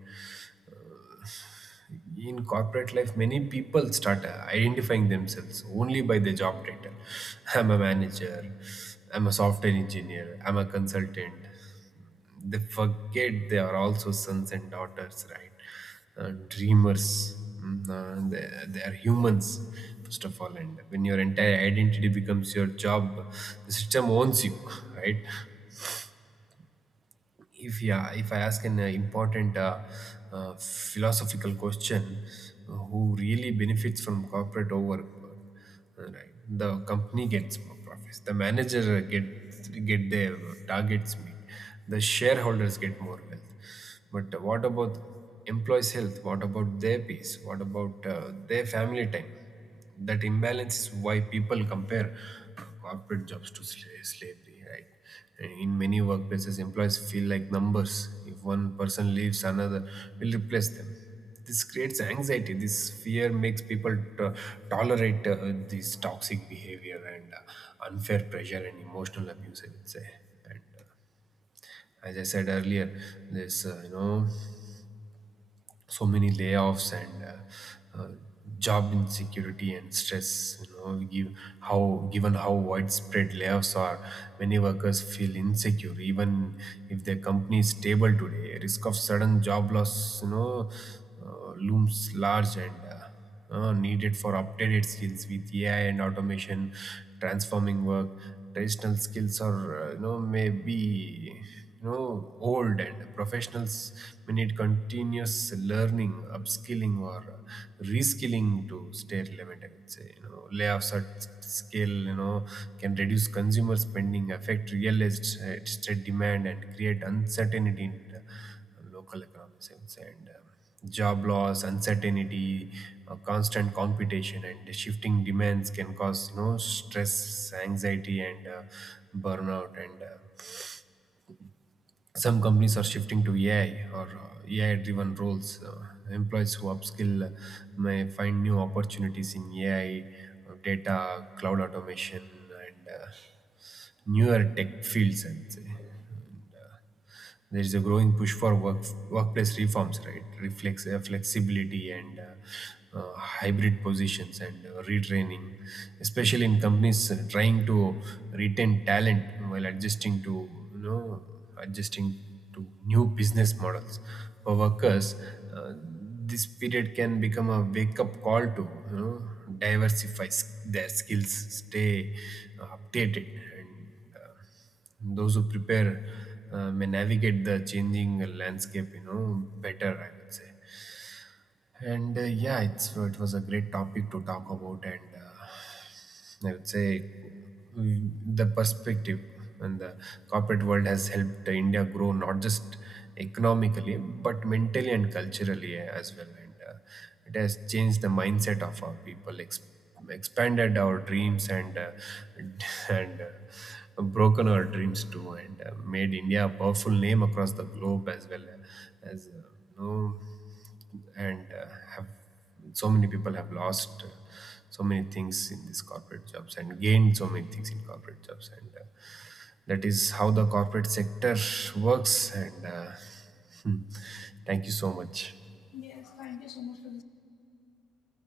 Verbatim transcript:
In corporate life, many people start uh, identifying themselves only by the job title. I'm a manager, I'm a software engineer, I'm a consultant. They forget they are also sons and daughters, right? Uh, dreamers. Mm, uh, they, they are humans, first of all. And when your entire identity becomes your job, the system owns you, right? If yeah, if I ask an uh, important uh, uh, philosophical question, uh, who really benefits from corporate overwork? Uh, right, the company gets more profits, the manager get get their targets meet, the shareholders get more wealth. But what about employees' health? What about their peace? What about uh, their family time? That imbalance is why people compare corporate jobs to sla- slavery, right? And in many workplaces, employees feel like numbers. If one person leaves, another will replace them. This creates anxiety. This fear makes people to tolerate uh, this toxic behavior and uh, unfair pressure and emotional abuse, I would say. And uh, as I said earlier, this uh, you know so many layoffs and uh, uh, job insecurity and stress, you know give how given how widespread layoffs are, many workers feel insecure even if their company is stable today. Risk of sudden job loss, you know uh, looms large, and uh, uh, needed for updated skills with A I and automation transforming work. Traditional skills are, uh, you know, maybe, you know, old, and professionals may need continuous learning, upskilling, or uh, reskilling to stay relevant. I would say, you know, layoffs at scale, you know, can reduce consumer spending, affect real estate estate demand, and create uncertainty in uh, local economies, I would say. And um, job loss, uncertainty, uh, constant competition, and shifting demands can cause, you know stress, anxiety, and uh, burnout. And uh, some companies are shifting to A I or uh, A I-driven roles. Uh, employees who upskill may find new opportunities in A I, uh, data, cloud automation, and uh, newer tech fields, I would say. And, uh, there is a growing push for work, workplace reforms, right? Reflex, uh, flexibility, and uh, uh, hybrid positions, and uh, retraining, especially in companies uh, trying to retain talent while adjusting to, you know adjusting to new business models. For workers, uh, this period can become a wake up call to, you know diversify s- their skills, stay uh, updated, and uh, those who prepare uh, may navigate the changing landscape, you know better, I would say. And uh, yeah, it's it was a great topic to talk about. And uh, I would say, mm, the perspective and the corporate world has helped India grow not just economically but mentally and culturally as well. And uh, it has changed the mindset of our people, ex- expanded our dreams, and uh, and uh, broken our dreams too, and uh, made India a powerful name across the globe, as well as, uh, you know, and uh, have so many people have lost uh, so many things in these corporate jobs and gained so many things in corporate jobs. And uh, that is how the corporate sector works. And uh, thank you so much. Yes, thank you so much for this.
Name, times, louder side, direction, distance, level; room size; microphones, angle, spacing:
voice 1, 0.0-11.7 12.3-26.1 27.6-35.3 35.6-39.3 39.6-45.0 45.5-49.3 50.0-61.0 61.5-70.2 70.4-70.6 71.6-74.8 75.9-93.1 93.5-111.1 111.4-120.4 120.8-130.8 131.3-131.5 132.1-143.3 143.6-146.8 147.1-161.2 161.6-162.2 162.5-173.9 174.1-174.3 175.0-181.4 181.8-187.4 187.7-189.2 189.6-199.6 200.0-210.2 210.9-212.1 212.6-225.3, right 5 dB, 40° right, 0.3 m, -30 dB
voice 2, 225.7-227.0, left 9 dB, 85° left, 0.5 m, -42 dB
15.5 x 13.5 x 4.6 m
cardioid pair, 90°, 0 cm